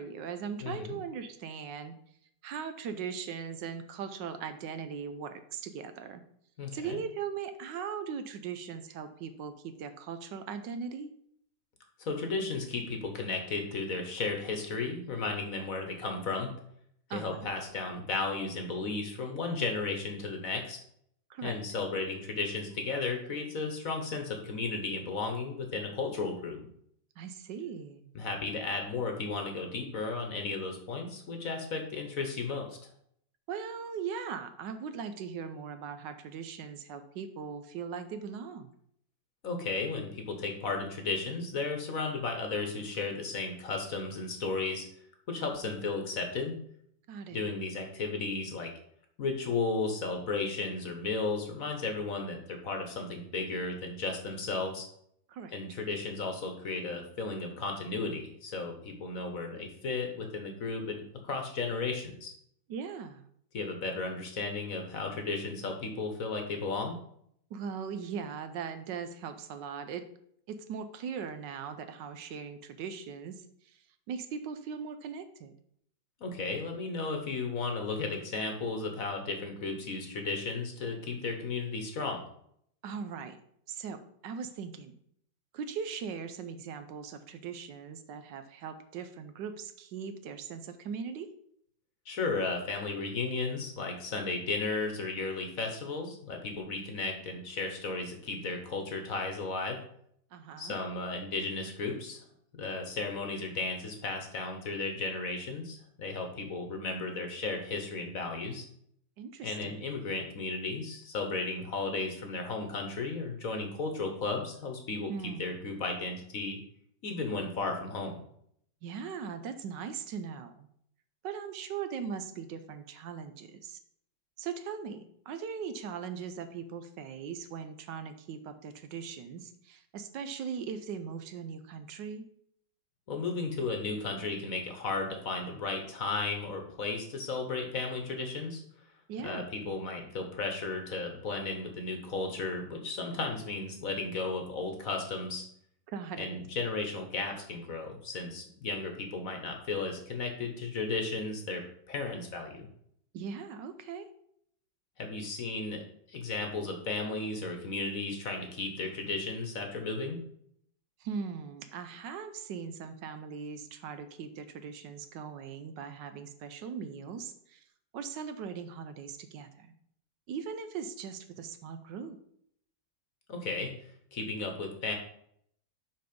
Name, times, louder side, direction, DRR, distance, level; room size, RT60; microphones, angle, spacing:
voice 1, 0.0-1.9 2.4-6.2 6.7-11.1 17.1-17.5 21.3-21.5 27.2-28.1 33.5-38.7 47.1-47.4 55.3-55.5 62.7-63.2 67.5-70.1 70.5-73.8 74.1-75.5 82.8-83.4 83.7-85.0 85.5-91.3 100.3-100.8 109.2-109.8 115.1-115.5 118.8-120.7 121.2-123.8 124.4-132.2 139.1-139.5 145.9-146.3 153.1-154.1 161.0-167.6 167.9-169.7 170.3-172.2, right 6 dB, 75° right, 10 dB, 1.3 m, -39 dB
voice 2, 0.6-1.0 6.6-7.0 12.0-16.5 17.1-20.8 21.4-26.7 28.1-32.8 39.4-44.8 45.3-46.5 47.3-48.7 49.2-54.9 55.5-62.3 63.5-67.0 76.2-82.2 92.1-99.8 100.6-102.2 102.6-108.6 109.4-116.6 117.0-118.2 133.1-138.6 139.2-145.4 146.2-151.6 151.9-152.7 155.0-155.8 156.1-160.2 173.3-173.7 174.1-174.9, left 3 dB, 55° left, 4 dB, 1.3 m, -34 dB
5.9 x 5.4 x 5.1 m, 0.69 s
omnidirectional pair, 2.0 m